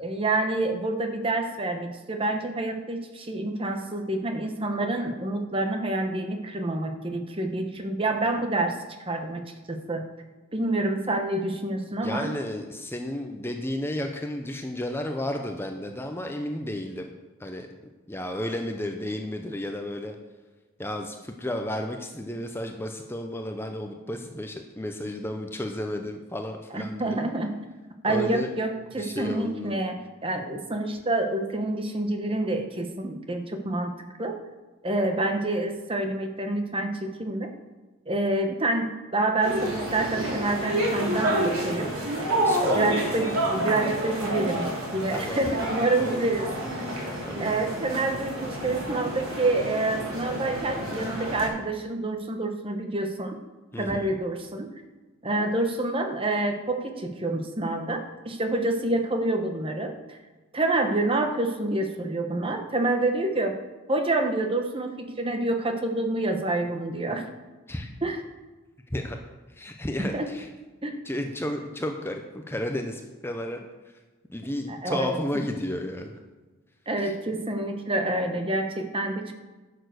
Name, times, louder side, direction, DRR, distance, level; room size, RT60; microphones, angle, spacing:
voice 1, 0.0-8.8 9.1-9.4 9.7-10.0 10.5-12.3 26.7-27.6 28.0-33.9 34.2-34.4 34.8-37.5 38.1-41.9 42.7-46.5 46.8-47.0 47.4-53.4 53.8-54.7 55.2-60.2 60.5-63.6 63.9-67.3 68.0-68.2 70.0-70.3 70.8-71.0 74.7-75.2 76.9-79.3, right 2 dB, 25° right, 5 dB, 1.1 m, -27 dB
voice 2, 12.0-17.1 17.4-17.7 18.1-20.2 20.8-27.3 28.1-28.5 29.0-29.8 42.4-43.0 45.1-45.4 46.0-46.2 47.2-47.5 53.7-54.1 67.7-67.9 68.9-69.2 69.5-70.5 71.0-73.7 74.3-76.1 77.0-77.1, left 1 dB, 10° left, 4 dB, 0.7 m, -32 dB
sound 1, 39.4-51.5, right 1 dB, 80° right, 3.6 m, -29 dB
11.0 x 6.9 x 6.4 m, 1.3 s
head